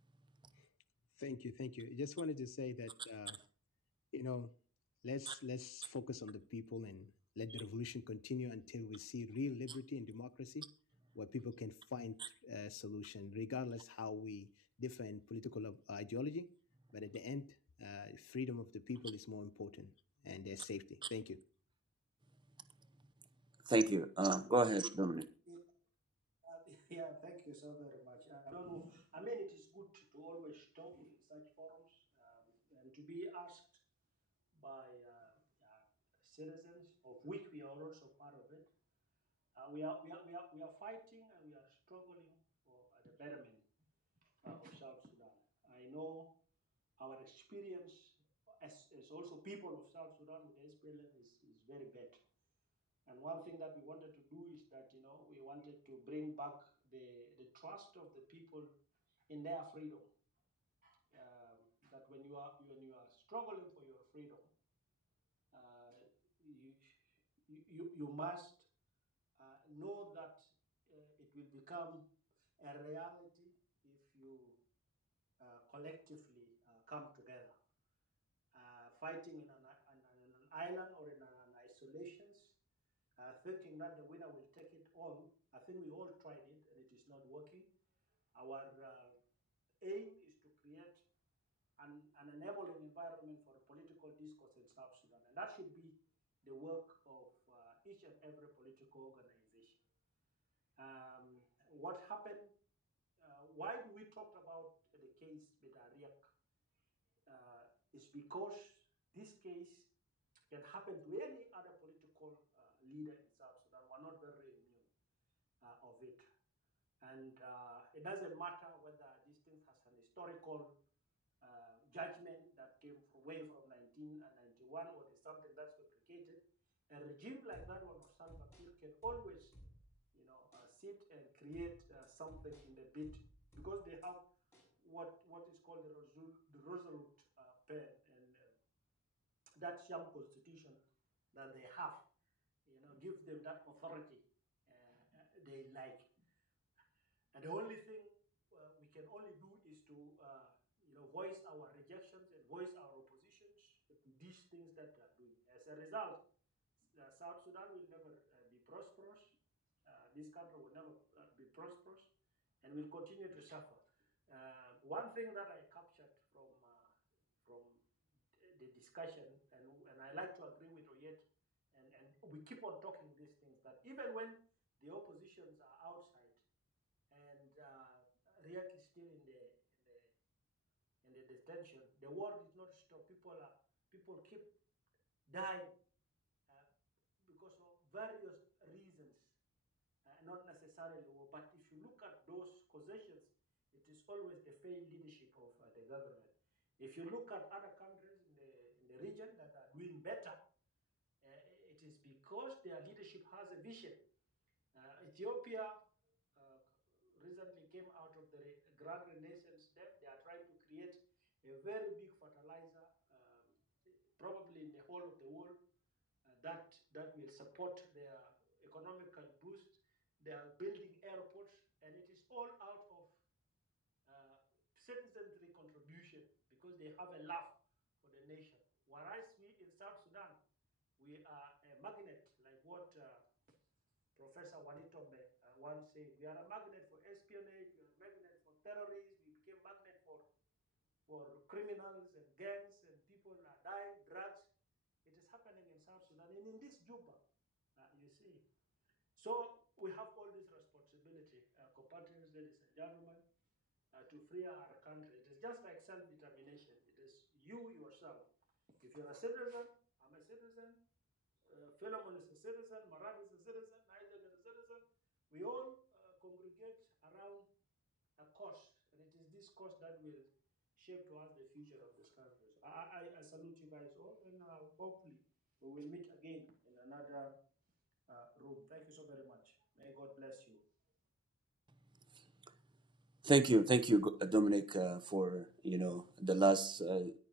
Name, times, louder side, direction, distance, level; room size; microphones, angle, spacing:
voice 1, 1.2-3.4 4.1-4.5 5.0-10.7 11.1-12.2 12.4-14.5 14.8-16.5 16.9-17.4 17.8-19.9 20.2-21.4, left 4 dB, 65° left, 0.6 m, -44 dB
voice 2, 23.7-25.2 283.2-287.1, right 2 dB, 20° right, 0.7 m, -32 dB
voice 3, 26.4-33.6 34.6-35.3 35.6-35.8 36.2-38.6 39.5-42.3 42.7-43.6 44.4-45.3 45.6-46.3 47.0-48.1 48.5-52.1 53.1-58.7 59.3-60.1 60.8-61.6 61.8-64.4 65.5-66.1 66.4-67.0 67.5-68.5 69.4-70.5 70.9-72.0 72.6-73.5 73.8-74.5 75.4-77.6 78.5-82.5 83.2-85.3 85.5-87.6 88.3-89.2 89.8-90.9 91.8-95.9 96.4-99.7 100.8-102.5 103.2-104.7 104.9-106.1 107.3-107.7 107.9-108.8 109.1-109.8 110.5-114.8 115.6-116.3 117.0-120.7 121.4-125.7 126.1-126.4 126.9-129.5 130.1-133.1 133.5-134.2 134.8-137.1 137.4-138.5 139.5-140.8 141.3-142.0 142.7-144.2 144.7-145.9 147.3-148.1 148.5-150.5 150.8-153.8 154.0-156.2 156.9-159.3 159.9-162.1 162.6-163.8 164.3-166.1 166.3-166.9 167.5-167.8 168.4-171.1 171.7-174.3 174.8-176.3 177.1-179.5 179.9-180.1 181.0-183.5 183.9-184.4 185.3-185.7 186.5-186.6 187.3-189.1 190.1-193.2 193.8-196.3 196.8-200.4 201.2-203.9 204.7-205.8 206.4-206.6 207.0-210.9 211.4-213.4 213.9-215.5 216.2-218.3 218.6-219.7 220.2-223.0 224.1-224.4 224.8-226.2 226.6-227.5 228.1-228.5 228.9-230.3 231.0-233.2 234.2-238.3 238.6-240.2 241.1-244.3 245.1-247.2 247.8-248.4 249.2-253.2 253.9-258.2 258.8-259.7 260.0-260.8 261.4-264.8 265.3-266.7 267.0-267.4 268.2-270.2 270.8-275.2 275.6-277.3 278.1-280.6, right 2 dB, 40° right, 2.7 m, -52 dB
sound 1, 127.5-130.1 130.5-130.7 131.5-134.1 134.5-134.7, equal, 10° left, 7.0 m, -59 dB
23.5 x 9.0 x 2.9 m
head